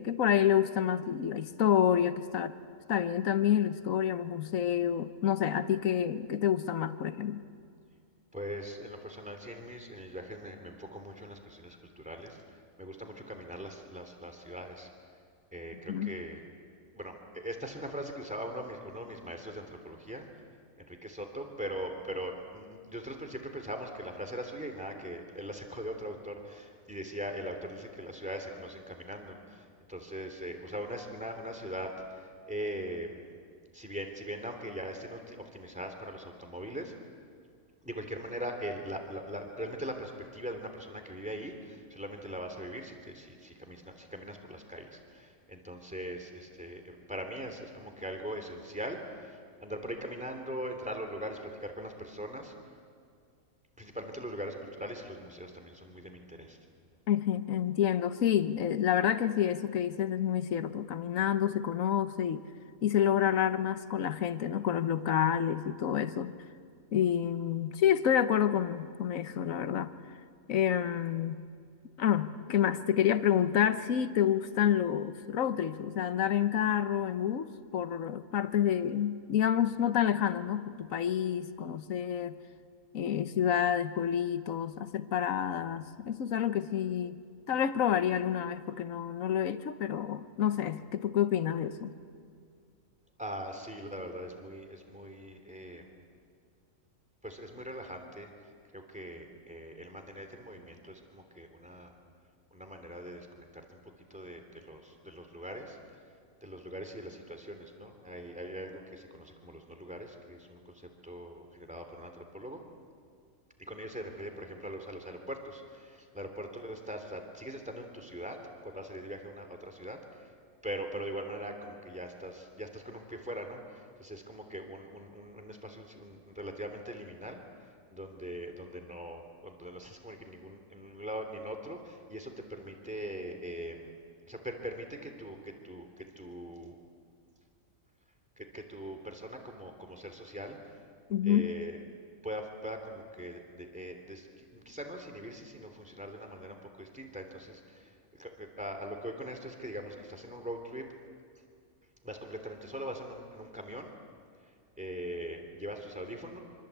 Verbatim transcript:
que por ahí le gusta más la historia, que está, está bien también la historia, un museo, no sé, ¿a ti qué, qué te gusta más, por ejemplo? Pues en lo personal, sí, en mis, en mis viajes me, me enfoco mucho en las cuestiones culturales. Me gusta mucho caminar las, las, las ciudades. Eh, creo Ujú. que, bueno, esta es una frase que usaba uno de mis, uno de mis maestros de antropología, Enrique Soto, pero, pero mm, nosotros pues siempre pensábamos que la frase era suya y nada, que él la sacó de otro autor y decía, el autor dice que las ciudades se conocen caminando. Entonces, eh, o sea, una, una, una ciudad, eh, si bien, si bien aunque ya estén opti- optimizadas para los automóviles, de cualquier manera, eh, la- la- la- realmente la perspectiva de una persona que vive ahí solamente la vas a vivir si, te- si, si caminas, si caminas por las calles. Entonces, este, para mí es, es como que algo esencial andar por ahí caminando, entrar a los lugares, platicar con las personas, principalmente los lugares culturales y los museos también son muy de mi interés. Ujú, entiendo, sí, eh, la verdad que sí, eso que dices es muy cierto. Caminando se conoce y, y se logra hablar más con la gente, ¿no? Con los locales y todo eso. Y sí, estoy de acuerdo con, con eso, la verdad. Em, ah, ¿qué más? Te quería preguntar si te gustan los road trips, o sea, andar en carro, en bus, por partes de, digamos, no tan lejanas, ¿no? Por tu país, conocer eh, ciudades, pueblitos, hacer paradas. Eso es algo que sí, tal vez probaría alguna vez porque no, no lo he hecho, pero no sé, ¿qué tú qué opinas de eso? Ah, sí, la verdad es muy, es muy, eh, pues es muy relajante. Creo que eh, el mantenerte en movimiento es como que una, una manera de desconectarte un poquito de, de los, de los lugares, de los lugares y de las situaciones, ¿no? Hay, hay algo que se conoce como los no lugares, que es un concepto generado por un antropólogo, y con ello se refiere, por ejemplo, a los, a los aeropuertos. El aeropuerto no estás, o sea, sigues estando en tu ciudad cuando vas a salir de viaje a una a otra ciudad, pero, pero de igual manera como que ya estás, ya estás con un pie fuera, ¿no? Entonces es como que un, un, un, un espacio un- relativamente liminal donde, donde, no, donde no estás como que en ningún, en un lado ni en otro y eso te permite, eh, o sea, per- permite que tu, que tu, que tu, que, que tu persona como, como ser social Ujú. eh, pueda, pueda como que, de- eh, des- quizá no desinhibirse, sino funcionar de una manera un poco distinta. Entonces, a, a lo que voy con esto es que digamos que estás en un road trip, vas completamente solo, vas en un, en un camión, eh, llevas tus audífonos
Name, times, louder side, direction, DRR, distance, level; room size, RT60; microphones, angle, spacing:
voice 1, 0.0-2.5 2.9-7.4 15.9-16.1 57.1-62.4 62.8-66.3 66.9-69.9 70.5-71.4 72.0-82.4 82.9-87.2 87.5-91.9 141.1-141.5, left 9 dB, 70° left, 11 dB, 1.4 m, -28 dB
voice 2, 8.3-14.9 15.5-16.4 16.9-20.2 20.8-33.2 33.7-36.9 37.8-52.5 53.8-56.6 93.2-95.9 97.2-98.3 98.7-101.9 102.5-103.8 104.1-105.8 106.4-112.6 113.6-120.3 120.6-127.4 127.9-133.9 134.3-136.8 138.4-140.8 141.2-141.8 142.2-150.9 152.0-153.9 154.8-156.4, equal, 5° right, 5 dB, 3.2 m, -41 dB
26.0 x 26.0 x 8.5 m, 2.2 s
omnidirectional pair, 1.5 m